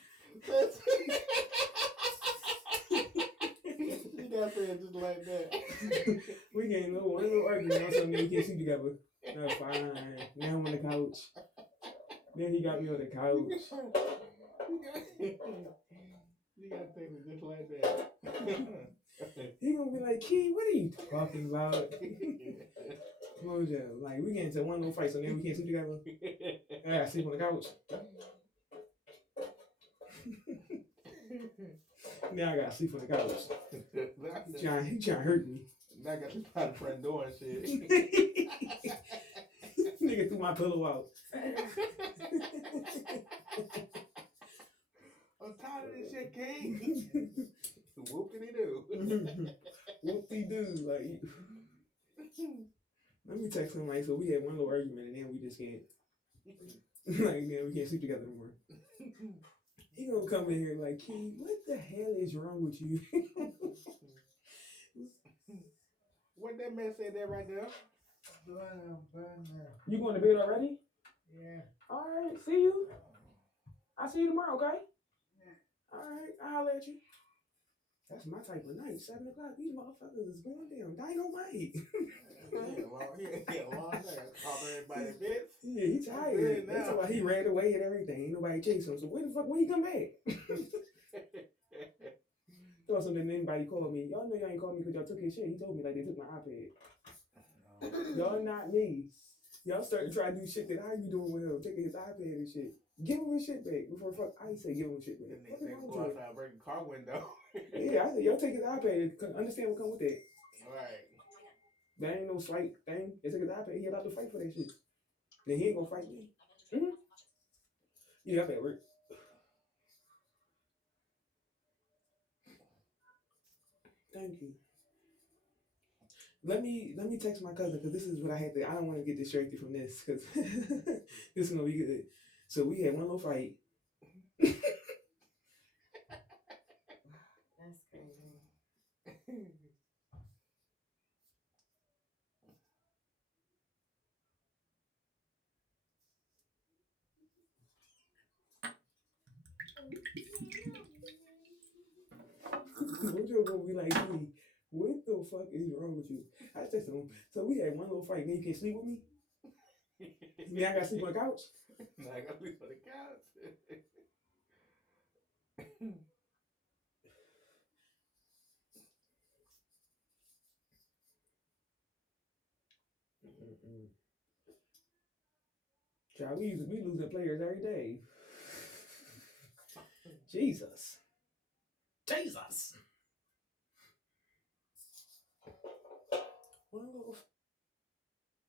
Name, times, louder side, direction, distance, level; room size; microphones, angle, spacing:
voice 1, 0.2-3.0 3.8-6.1 6.5-8.4 9.2-10.3 10.6-10.7 11.6-11.9 12.7-13.0 13.3-13.9 14.7-18.0 18.3-18.9 19.2-19.5 19.9-20.1 21.0-21.5 22.4-22.9 23.4-23.7 25.3-25.6 26.2-27.0 27.9-28.3 30.6-30.7 31.0-31.7 33.7-34.9 35.2-35.3 35.9-37.7 38.9-39.4 41.5-42.5 42.8-43.8 44.9-47.2 48.0-49.0 49.9-50.0 51.3-51.8 52.2-52.7 56.6-56.8 58.8-59.4 59.9-60.0 61.1-61.2 63.4-63.8 64.0-64.1 65.5-65.6 66.4-67.7 82.2-85.4 86.1-87.2 90.5-90.6 91.1-91.4 91.7-92.1 92.5-92.8 93.8-93.9 97.3-97.8 104.4-104.6 105.2-108.0 110.5-111.2 130.6-130.8 134.0-134.2 138.0-138.4 139.0-139.7 159.6-159.7 160.0-160.1 160.4-160.6 162.0-163.8 165.6-166.0 179.8-180.2, right 1 dB, 5° right, 0.6 m, -41 dB
voice 2, 6.5-8.9 9.3-11.2 12.3-13.5 13.9-14.7 15.4-15.5 16.7-16.9 17.8-18.7 19.6-22.3 22.8-26.0 26.8-28.3 28.7-28.8 29.1-29.5 30.0-30.6 32.0-33.8 34.6-35.6 37.7-38.2 39.8-41.0 42.3-42.4 42.9-43.0 45.8-46.1 46.6-47.4 48.9-49.5 50.0-51.4 53.2-55.8 57.0-58.5 60.0-63.7 64.5-65.1 67.7-67.8 68.2-70.7 71.3-73.0 74.0-74.8 75.4-75.5 75.9-76.9 78.1-81.7 81.9-82.2 84.3-85.1 85.6-90.6 92.9-96.7 98.1-99.0 99.6-102.7 103.0-105.3 105.6-106.1 107.7-110.2 112.0-114.6 115.5-116.2 116.7-116.9 118.2-118.7 119.1-119.2 122.5-122.6 124.1-124.5 126.2-132.0 132.5-133.5 134.4-134.9 152.4-152.5 153.0-154.3 154.7-159.0 160.5-161.5 173.4-173.9 176.1-179.3 180.3-180.9 182.1-182.7 185.6-186.4 186.7-187.2, left 3 dB, 45° left, 1.0 m, -36 dB
voice 3, 41.3-41.7 50.6-50.8 56.6-56.7 60.4-60.5 82.5-82.8 97.8-98.4 110.1-111.0 111.2-111.5 114.6-114.7 120.1-120.2 137.0-138.4 149.7-153.3, left 1 dB, 75° left, 1.5 m, -48 dB
Liquid, 148.6-148.7 149.3-151.7 152.1-153.5 153.9-154.2, right 2 dB, 65° right, 0.6 m, -41 dB
3.1 x 2.1 x 2.3 m
head